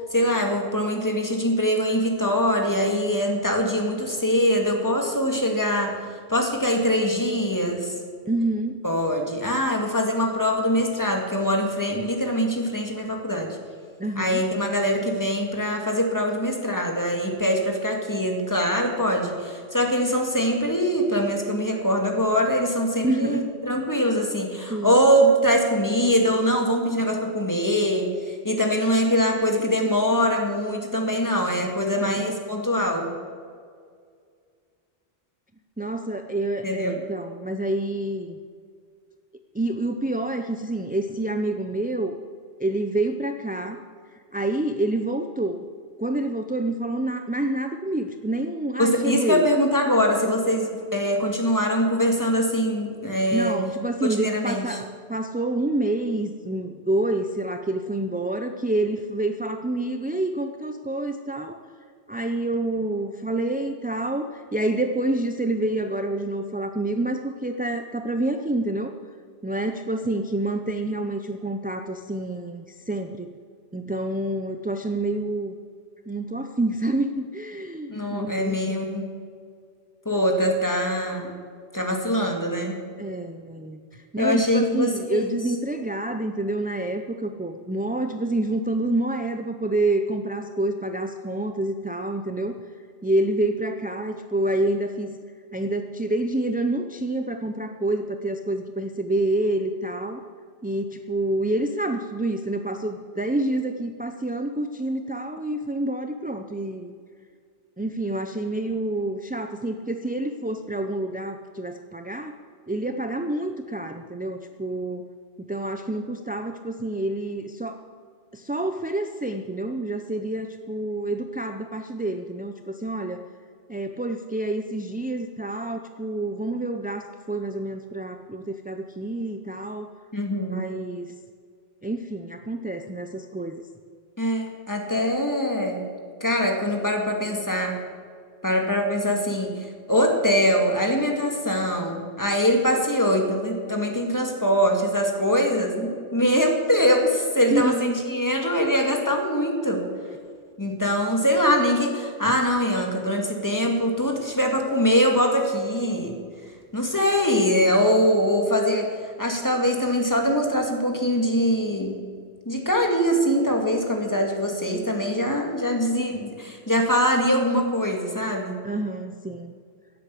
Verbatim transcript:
sei lá, eu vou para uma entrevista de emprego em Vitória e é tal dia muito cedo, eu posso chegar, posso ficar aí três dias? Uhum. Pode. Ah, eu vou fazer uma prova do mestrado, porque eu moro em frente, literalmente em frente à minha faculdade. Uhum. Aí tem uma galera que vem pra fazer prova de mestrado, aí pede pra ficar aqui. Claro, pode. Só que eles são sempre, pelo menos que eu me recordo agora, eles são sempre uhum. tranquilos, assim. Uhum. Ou traz comida, ou não, vamos pedir negócio pra comer. E também não é aquela coisa que demora muito também, não. É a coisa mais pontual. Nossa, eu... É, então, mas aí... E, e o pior é que, assim, esse amigo meu, ele veio pra cá, aí ele voltou. Quando ele voltou, ele não falou na, mais nada comigo, tipo, nenhum... Ah, isso que eu ia perguntar agora, se vocês é, continuaram conversando, assim, é, não, tipo assim, passa, passou um mês, dois, sei lá, que ele foi embora, que ele veio falar comigo, e aí, como que estão as coisas e tal... Aí eu falei e tal, e aí depois disso ele veio agora de novo falar comigo, mas porque tá, tá pra vir aqui, entendeu? Não é tipo assim, que mantém realmente um contato assim, sempre. Então eu tô achando meio... não tô afim, sabe? Não, é meio... Pô, tá, tá vacilando, né? É, não, eu achei tipo, que você... Eu desempregada, entendeu? Na época, pô, mó, tipo assim, juntando as moedas pra poder comprar as coisas, pagar as contas e tal, entendeu? E ele veio pra cá, tipo, aí ainda fiz, ainda tirei dinheiro, eu não tinha pra comprar coisa, pra ter as coisas aqui pra receber ele e tal. E, tipo, e ele sabe tudo isso, entendeu? Passou dez dias aqui passeando, curtindo e tal, e foi embora e pronto. E, enfim, eu achei meio chato, assim, porque se ele fosse pra algum lugar que tivesse que pagar, ele ia pagar muito caro, entendeu? Tipo, então eu acho que não custava, tipo assim, ele só, só oferecer, entendeu? Já seria, tipo, educado da parte dele, entendeu? Tipo assim, olha, é, pô, eu fiquei aí esses dias e tal, tipo, vamos ver o gasto que foi mais ou menos pra, pra eu ter ficado aqui e tal, uhum. Mas, enfim, acontece nessas coisas. É, até, cara, quando eu paro pra pensar, paro pra pensar assim, hotel, alimentação, aí ele passeou, então também tem transporte, essas coisas, meu Deus, se ele tava sem dinheiro, ele ia gastar muito. Então, sei lá, nem que, ah não, Ianca, durante esse tempo, tudo que tiver pra comer eu boto aqui, não sei, ou, ou fazer, acho que talvez também só demonstrasse um pouquinho de, de carinho, assim, talvez com a amizade de vocês, também já, já, dizia, já falaria alguma coisa, sabe? Aham, uhum, sim.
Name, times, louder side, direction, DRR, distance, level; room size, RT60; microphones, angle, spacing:
voice 1, 0.1-5.9 6.3-7.9 8.8-13.6 14.2-33.1 36.6-37.0 48.8-53.6 54.0-54.8 77.9-79.1 80.1-81.3 81.7-82.8 84.2-85.4 130.1-130.6 134.2-135.8 136.2-137.7 138.4-139.5 139.9-149.8 150.6-156.1 156.7-158.9 159.2-162.0 162.5-168.6, equal, 15° left, 2 dB, 2.1 m, -23 dB
voice 2, 8.3-8.8 14.0-14.4 23.0-23.5 24.7-25.0 32.0-32.4 35.8-38.4 39.5-42.2 42.6-43.8 44.1-45.6 46.0-49.5 53.3-61.6 62.1-68.9 69.4-73.4 73.7-75.5 76.1-78.8 83.0-92.6 93.0-95.1 95.5-100.2 100.6-106.9 107.8-112.4 112.7-115.1 115.4-117.8 118.3-123.3 123.7-129.9 130.5-131.2 131.8-133.6 147.5-147.9 150.1-150.2 152.3-152.4 168.6-169.5, right 2 dB, 10° right, 6 dB, 0.4 m, -28 dB
16.0 x 8.3 x 8.4 m, 2.1 s
omnidirectional pair, 1.1 m